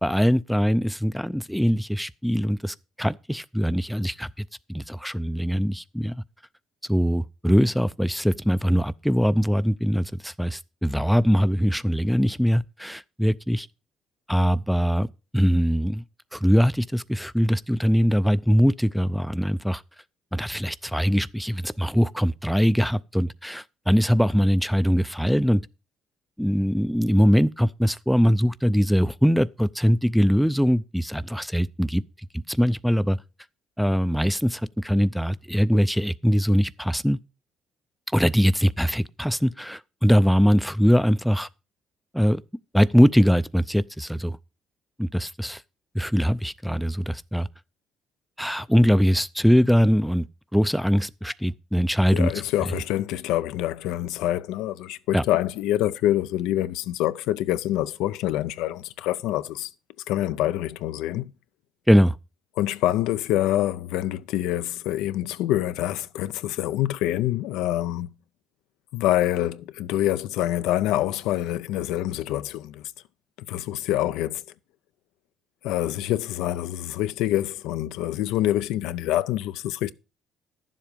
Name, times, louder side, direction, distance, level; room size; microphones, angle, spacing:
voice 1, 0.0-4.4 4.7-6.2 6.9-13.7 14.3-15.1 15.3-16.0 16.3-19.8 20.3-25.6 26.4-32.0 32.3-33.2 33.8-37.2 38.1-41.5 42.1-42.4 42.7-44.4 45.0-45.6 45.9-47.5 48.4-50.3 50.5-52.3 55.1-55.2 61.9-62.1, equal, ahead, 0.4 m, -22 dB
voice 2, 52.1-59.7 60.1-61.3 62.6-68.1 68.9-72.8 73.5-74.4 75.6-79.9, left 14 dB, 85° left, 0.4 m, -26 dB
10.5 x 7.4 x 5.1 m
cardioid pair, 90°, 0 cm